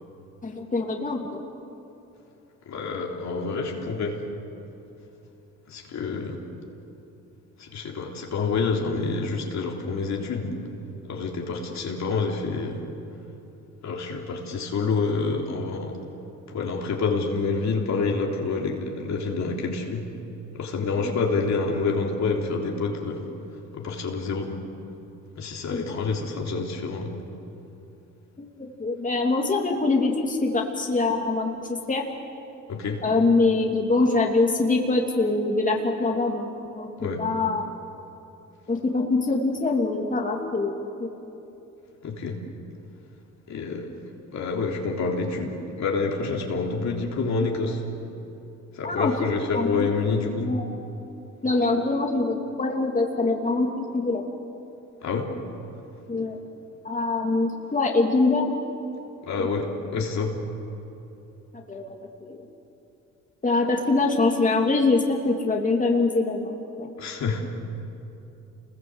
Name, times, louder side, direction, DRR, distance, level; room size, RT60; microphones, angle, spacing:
voice 1, 0.4-1.4 25.7-26.0 28.4-31.5 31.9-32.0 33.0-37.6 38.7-41.3 48.8-49.1 49.5-49.9 50.4-50.7 51.4-54.2 56.1-56.4 56.8-58.5 59.4-59.5 61.5-62.4 63.4-66.9, left 3 dB, 25° left, 0 dB, 2.8 m, -24 dB
voice 2, 2.7-4.2 5.7-6.5 7.6-10.6 11.0-12.9 13.8-16.0 16.5-20.1 20.5-23.3 23.7-24.6 25.4-27.2 32.7-33.0 37.0-37.2 42.0-42.4 43.5-43.9 44.3-47.8 48.7-50.5 55.0-55.3 59.2-60.4 67.0-67.4, left 4 dB, 65° left, 0 dB, 3.6 m, -27 dB
28.5 x 21.0 x 8.1 m, 2.9 s
cardioid pair, 90°, 30 cm